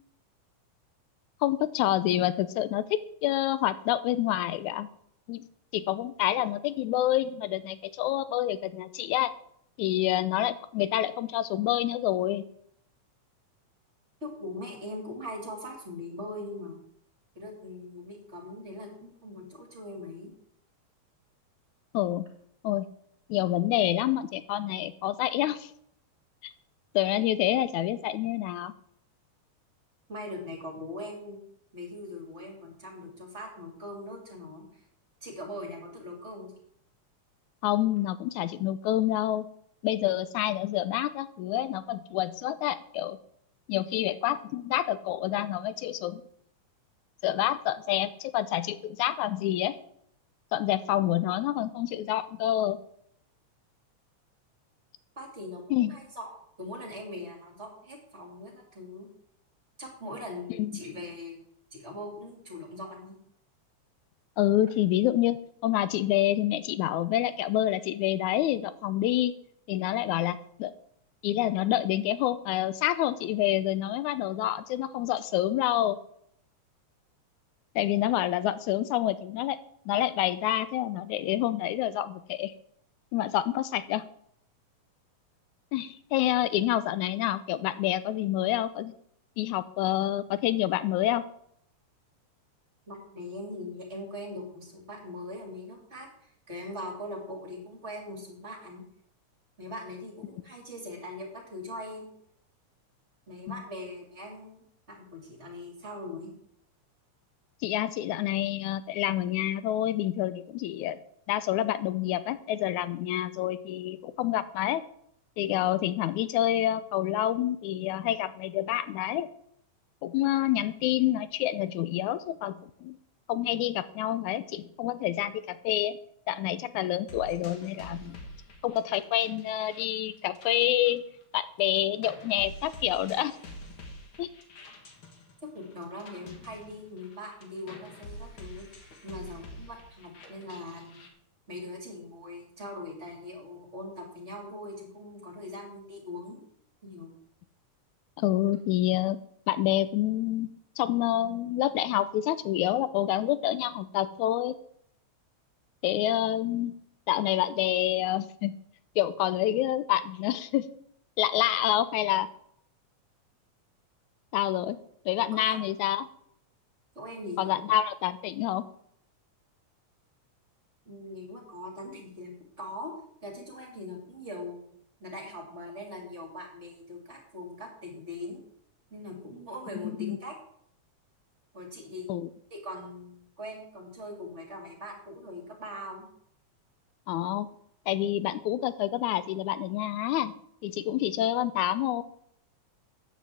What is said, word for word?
Không có trò gì mà thực sự nó thích ờ, hoạt động bên ngoài cả. Chỉ có một cái là nó thích đi bơi, nhưng mà đợt này cái chỗ bơi ở gần nhà chị ấy thì ờ, nó lại người ta lại không cho xuống bơi nữa rồi. Trước bố mẹ em cũng hay cho phát xuống đấy bơi, nhưng mà cái đợt nó bị cấm thế là cũng không có chỗ chơi mấy. Ừ, ôi, nhiều vấn đề lắm, bọn trẻ con này khó dạy lắm. Tưởng ra như thế là chả biết dạy như nào. May đợt này có bố em về hưu rồi, bố em còn chăm được cho phát nấu cơm nước cho nó. Chị cả bồ ở nhà có tự nấu cơm không chị? Không, nó cũng chả chịu nấu cơm đâu. Bây giờ sai nó rửa bát các thứ ấy, nó còn chuồn suốt ấy, kiểu nhiều khi phải quát rát ở cổ ra nó mới chịu xuống rửa bát dọn dẹp, chứ còn chả chịu tự giác làm gì ấy. Dọn dẹp phòng của nó nó còn không chịu dọn cơ. Phát thì nó Ừ. cũng hay dọn, cứ mỗi lần em về là nó dọn hết phòng hết các thứ. Chắc mỗi lần Ừ. chị về chị cả bồ cũng chủ động dọn. Ừ thì ví dụ như hôm nào chị về thì mẹ chị bảo với lại kẹo bơ là chị về đấy thì dọn phòng đi, thì nó lại bảo là đợi- ý là nó đợi đến cái hôm à, sát hôm chị về rồi nó mới bắt đầu dọn, chứ nó không dọn sớm đâu. Tại vì nó bảo là dọn sớm xong rồi chúng nó lại nó lại bày ra, thế là nó để đến hôm đấy rồi dọn một thể, nhưng mà dọn có sạch đâu. Thế ờ, Yến Ngọc dạo này nào, kiểu bạn bè có gì mới không, có đi học ờ, có thêm nhiều bạn mới không? Bạn bè em thì em quen được một số bạn mới ở mấy nước khác. Cái em vào câu lạc bộ thì cũng quen một số bạn. Mấy bạn ấy thì cũng hay chia sẻ tài liệu các thứ cho em. Mấy bạn bè mấy anh bạn của chị dạo này sao rồi? Chị à, chị dạo này ờ, tại làm ở nhà thôi, bình thường thì cũng chỉ ờ, đa số là bạn đồng nghiệp ấy, bây giờ làm ở nhà rồi thì cũng không gặp đấy. Thì ờ, thỉnh thoảng đi chơi ờ, cầu lông thì ờ, hay gặp mấy đứa bạn đấy, cũng ờ, nhắn tin nói chuyện là chủ yếu, chứ còn cũng không hay đi gặp nhau đấy, chị cũng không có thời gian đi cà phê ấy. Dạo này chắc là lớn tuổi rồi nên là không có thói quen ờ, đi cà phê bạn bè nhậu nhẹt các kiểu nữa. Trước một đó là em hay đi với bạn đi uống cà phê các thứ. Nhưng mà giờ cũng bận học nên là mấy đứa chỉ ngồi trao đổi tài liệu ôn tập với nhau thôi, chứ không có thời gian đi uống nhiều. Ừ thì ờ, bạn bè cũng trong ờ, lớp đại học thì chắc chủ yếu là cố gắng giúp đỡ nhau học tập thôi. Thế ờ, dạo này bạn bè ờ, kiểu còn mấy cái bạn lạ lạ không, hay là sao rồi? Với bạn nam thì sao? Chỗ em Còn thì bạn nam là tán tỉnh không? nếu mà có tán tỉnh thì cũng có, là trên chỗ em thì nó cũng nhiều, là đại học mà nên là nhiều bạn bè từ các vùng các tỉnh đến, nên là cũng mỗi người một tính cách. Của chị thì Ừ. chị còn quen còn chơi cùng với cả mấy bạn cũ thời cấp ba không? Ờ, tại vì bạn cũ thời thời cấp bà chị là bạn ở nhà á, thì chị cũng chỉ chơi con tám thôi.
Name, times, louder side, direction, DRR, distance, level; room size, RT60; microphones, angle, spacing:
voice 1, 1.4-4.9 5.3-5.4 5.7-9.3 9.8-12.5 21.9-22.2 22.6-22.9 23.3-25.7 26.4-26.5 26.9-28.7 37.6-39.5 39.8-43.2 43.7-46.2 47.2-49.8 50.5-52.8 55.7-56.0 60.6-60.8 64.4-65.4 65.6-69.3 69.7-70.7 71.2-76.0 77.8-79.6 79.9-82.5 83.1-84.0 85.7-88.9 89.4-91.2 103.5-103.6 107.6-111.0 111.3-114.8 115.4-119.3 120.0-123.0 123.3-126.0 126.3-128.2 128.6-131.0 131.3-133.4 134.2-134.3 148.2-149.2 149.5-150.5 150.8-154.6 155.8-156.7 157.1-158.6 159.0-160.7 161.2-162.3 164.3-164.8 165.1-166.1 167.4-168.6 179.8-180.2 182.1-182.3 187.1-187.5 187.9-190.3 190.6-192.0, left 13 dB, 90° left, 14 dB, 2.0 m, -27 dB
voice 2, 14.2-16.8 17.3-20.3 30.1-31.4 31.7-34.8 35.2-36.5 55.2-56.3 56.6-59.1 59.8-61.4 61.7-63.1 92.9-98.8 99.6-102.1 103.3-106.3 135.4-141.0 141.5-146.4 146.8-147.2 165.3-165.6 166.9-167.7 170.8-172.3 172.6-172.9 173.2-174.7 175.0-178.4 178.9-180.3 181.5-182.1 182.5-186.1, left 1 dB, 25° right, 0 dB, 2.6 m, -41 dB
sound 1, 127.1-131.5 131.8-141.1, left 1 dB, 50° left, 2.1 m, -47 dB
13.5 x 9.2 x 3.6 m, 0.69 s
omnidirectional pair, 3.4 m